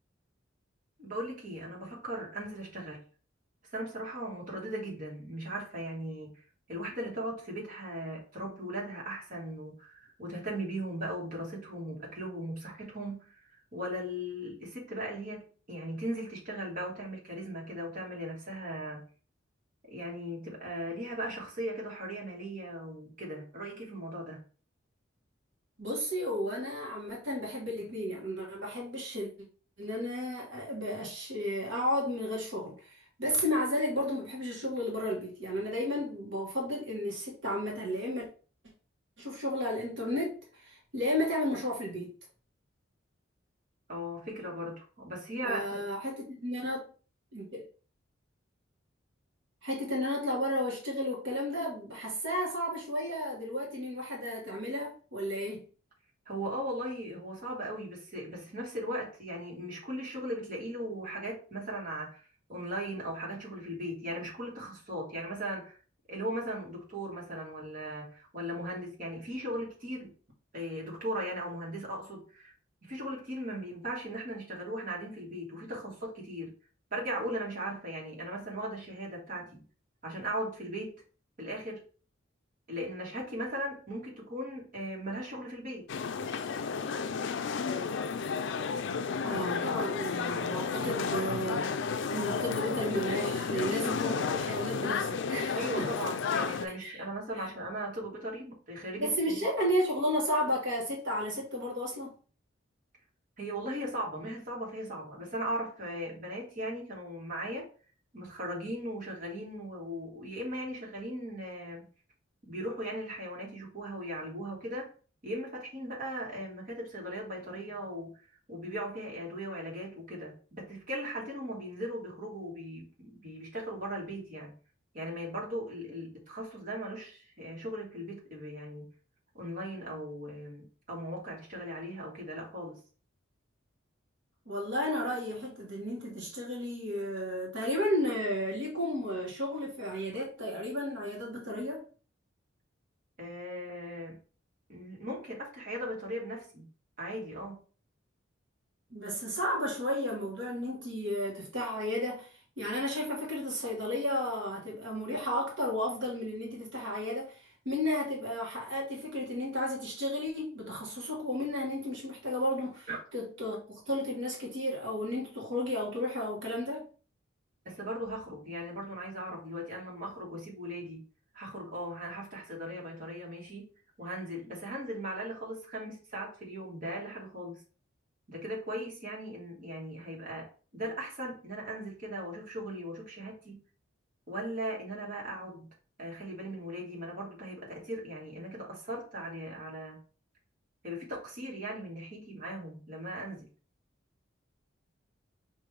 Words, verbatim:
بقولك ايه، انا بفكر انزل اشتغل. بس انا بصراحه متردده جدا، مش عارفه يعني. الواحده اللي تقعد في بيتها تربي ولادها احسن و... وتهتم بيهم بقى وبدراستهم وباكلهم وبصحتهم، ولا ال- الست بقى اللي هي يعني تنزل تشتغل بقى وتعمل كاريزما كده وتعمل لنفسها، يعني تبقى ليها بقى شخصيه كده وحريه ماليه وكده. رايك ايه في الموضوع ده؟ بصي، هو انا عامه بحب الاتنين، يعني ما بحبش ان انا أبقاش اقعد من غير شغل. بس مع ذلك برضو ما بحبش الشغل اللي بره البيت. يعني انا دايما بفضل ان الست عامه لا اما تشوف شغل على الانترنت، لا اما تعمل مشروع في البيت. اه، فكره برضو، بس هي. فحته ان انا حته ان انا اطلع بره واشتغل والكلام ده بحسها صعب شويه دلوقتي ان الواحده تعملها، ولا ايه؟ هو اه والله هو صعب قوي، بس بس في نفس الوقت يعني مش كل الشغل بتلاقي له حاجات مثلا ع- اونلاين او حاجات شغل في البيت، يعني مش كل التخصصات، يعني مثلا اللي هو مثلا دكتور مثلا ولا ولا مهندس، يعني في شغل كتير. آه، دكتورة يعني او مهندسة اقصد. في شغل كتير ما بينفعش ان احنا نشتغلوه واحنا قاعدين في البيت، وفي تخصصات كتير. برجع اقول انا مش عارفة، يعني انا مثلا واخدة الشهادة بتاعتي عشان اقعد في البيت في الاخر، لان أنا شهادتي مثلا ممكن تكون آه، ملهاش شغل في البيت. اه طبعا، يعني اعتقد آه، ان الطب بيطلب منك لازم توقع الشهادات بنفسك. ايوه طبعا، يعني انا مش انا مثلا عشان انا طب بيطري خريجه. بس مش شايفه ان هي شغلانه صعبه كست على ست برضه اصلا؟ هي والله هي صعبه، ما هي صعبه فهي صعبه، بس انا اعرف آه، بنات يعني كانوا معايا متخرجين وشغالين و- ويا اما يعني شغالين، آه، بيروحوا يعني الحيوانات يشوفوها ويعالجوها وكده، يا اما فاتحين بقى آه، مكاتب صيدليات بيطريه و- وبيبيعوا فيها ادويه وعلاجات وكده. بس في كلا الحالتين هم بينزلوا بيخرجوا وبي- بيشتغلوا بره البيت يعني. يعني ما برضو ال- ال- التخصص ده ملوش آه، شغل في البيت يعني اونلاين او آه، او مواقع تشتغلي عليها او كده، لا خالص. والله انا رايي حته ان انت تشتغلي آه، تقريبا آه، ليكم شغل في عيادات، تقريبا عيادات بيطريه. آه، ممكن افتح عياده بيطريه بنفسي عادي، اه. بس صعبة شوية موضوع ان انتي تفتحي عيادة. يعني انا شايفة فكرة الصيدلية هتبقى مريحة اكتر وافضل من ان انتي تفتحي عيادة. منها هتبقى حققتي فكرة ان انت عايزة تشتغلي بتخصصك، ومنها ان انت مش محتاجة برضو تت- تختلطي بناس كتير، او ان انت تخرجي او تروحي او الكلام ده. بس برضه هخرج، يعني برضه انا عايزه اعرف دلوقتي انا لما اخرج واسيب ولادي هخرج، اه هفتح صيدليه بيطريه ماشي، وهنزل، بس هنزل مع الاقل خالص خمس ست ساعات في اليوم، ده اقل حاجه خالص. ده كده كويس، يعني ان يعني هيبقى ده الاحسن ان انا انزل كده واشوف شغلي واشوف شهادتي، ولا ان انا بقى اقعد آه، اخلي بالي من ولادي. ما انا برضه ده هيبقى تاثير، يعني انا كده اثرت على على هيبقى في تقصير يعني من ناحيتي معاهم لما انزل.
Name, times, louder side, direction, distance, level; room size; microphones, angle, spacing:
voice 1, 1.0-3.0 3.7-6.4 6.7-19.0 19.8-24.4 43.9-45.9 56.2-65.8 66.1-70.1 70.5-72.5 72.8-76.5 76.9-79.6 80.0-81.0 81.4-81.8 82.7-85.9 95.5-99.5 103.4-107.7 108.1-111.9 112.4-114.9 115.2-118.2 118.5-124.5 124.9-128.9 129.3-132.8 143.2-144.2 144.7-146.7 147.0-147.6 162.9-163.0 167.6-171.0 171.3-173.7 174.0-177.6 178.3-183.6 184.3-185.7 186.0-190.0 190.8-193.5, equal, 45° right, 1.5 m, -38 dB
voice 2, 25.8-29.3 29.8-38.3 39.2-42.1 45.4-46.8 47.3-47.6 49.6-55.6 89.2-91.7 92.1-95.9 96.8-97.0 97.4-97.5 99.0-102.1 134.5-141.9 148.9-166.9, left 1 dB, 65° right, 1.3 m, -33 dB
sound 1, 85.9-96.7, left 5 dB, 65° left, 0.4 m, -32 dB
5.2 x 2.6 x 3.2 m
head